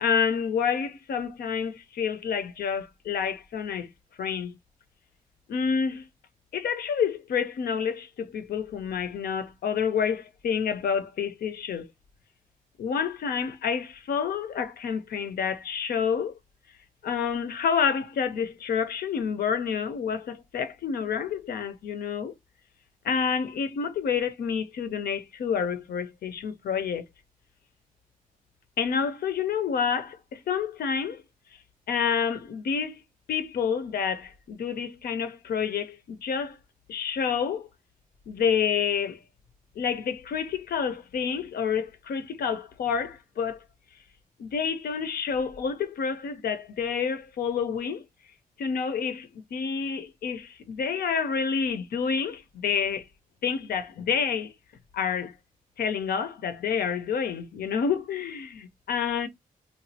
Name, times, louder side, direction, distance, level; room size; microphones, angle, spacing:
voice 1, 0.0-3.9 4.2-4.6 5.5-6.1 6.5-11.9 12.8-16.4 17.0-22.3 23.0-27.1 28.8-31.2 31.9-33.0 33.3-36.6 36.9-37.7 38.3-39.2 39.8-43.6 44.4-48.0 48.6-53.0 53.4-54.5 54.9-55.3 55.8-59.3, left 6 dB, 90° left, 0.5 m, -28 dB
3.1 x 2.2 x 2.7 m
cardioid pair, 90°, 15 cm